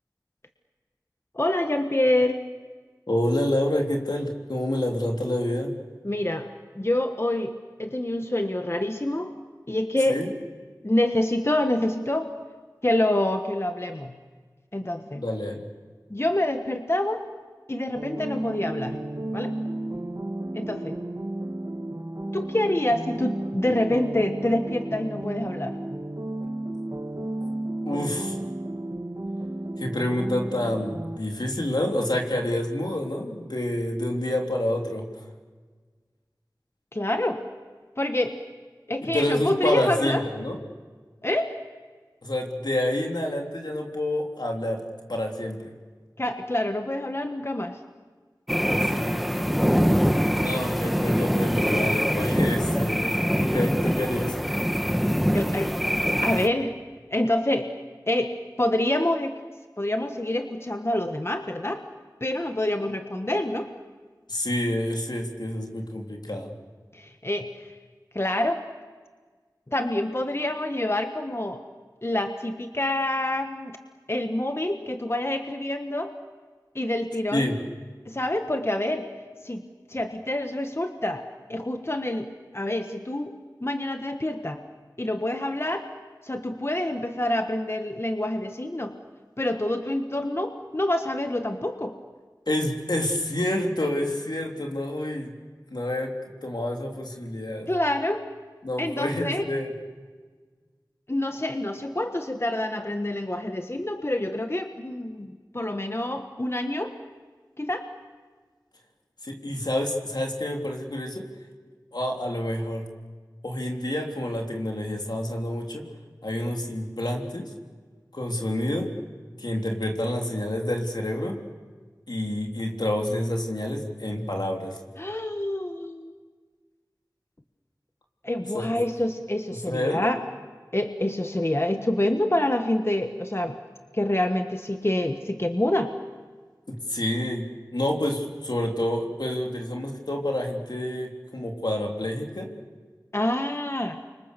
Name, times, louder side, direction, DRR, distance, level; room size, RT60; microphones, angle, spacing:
voice 1, 1.3-2.4 6.0-6.5 6.8-9.3 9.7-10.2 10.8-12.3 12.8-14.1 14.7-15.2 16.1-17.3 17.7-19.0 19.3-19.6 20.5-21.0 22.3-25.8 36.9-37.4 38.0-38.4 38.9-40.2 41.2-41.6 46.2-47.8 55.3-55.7 56.2-56.7 57.1-57.7 58.1-59.4 59.8-61.8 62.2-63.7 66.9-67.7 68.1-68.6 69.7-71.6 72.0-73.8 74.1-76.1 76.7-77.5 78.0-79.1 79.4-79.6 79.9-84.6 85.0-85.9 86.2-89.0 89.4-92.0 97.7-98.2 98.8-99.5 101.1-105.3 105.5-107.0 107.6-107.9 125.0-126.1 128.2-130.2 130.7-133.6 133.9-135.9 143.1-144.0, left 1 dB, 35° left, 6 dB, 1.5 m, -27 dB
voice 2, 3.1-5.7 10.1-10.3 15.2-15.6 27.8-28.4 29.8-35.1 39.0-40.6 42.2-45.7 48.7-49.2 50.3-54.4 64.3-66.5 77.3-77.6 92.5-95.3 95.7-96.2 96.4-97.7 98.6-99.7 109.2-111.2 111.9-112.9 113.4-115.9 116.2-117.5 118.1-118.9 119.4-121.4 122.1-124.8 128.5-128.7 129.5-130.0 136.7-142.5, left 1 dB, 80° left, 2 dB, 3.6 m, -28 dB
sound 1, 17.9-31.2, right 1 dB, 45° right, 1.7 m, -33 dB
sound 2, 48.5-56.5, equal, ahead, 1.7 m, -24 dB
29.5 x 25.5 x 6.9 m, 1.5 s
wide cardioid pair, 40°, 7 cm